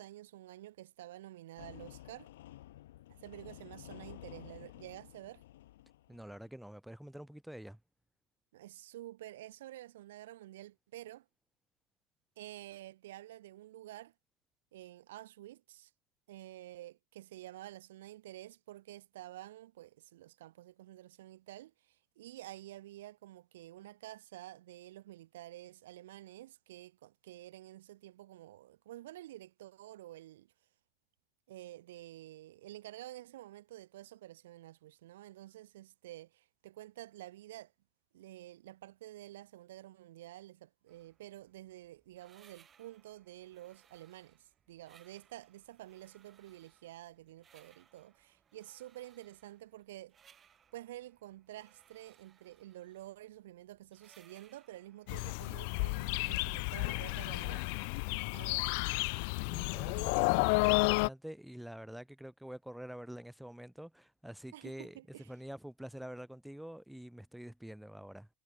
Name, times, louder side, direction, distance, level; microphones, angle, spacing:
voice 1, 0.0-2.3 3.1-5.4 8.5-11.3 12.4-14.1 14.7-15.9 16.3-30.5 31.5-37.7 38.1-50.2 50.7-57.7 58.3-58.8 64.5-65.3, right 15 dB, 80° right, 0.9 m, -50 dB
sound 1, 1.6-6.4, left 15 dB, 80° left, 2.2 m, -52 dB
voice 2, 6.1-7.8 59.5-65.0 65.3-68.3, equal, ahead, 1.3 m, -47 dB
sound 2, 40.9-58.3, right 7 dB, 20° right, 4.3 m, -68 dB
sound 3, 55.1-61.1, left 35 dB, 50° left, 0.5 m, -31 dB
supercardioid pair, 160°, 0 cm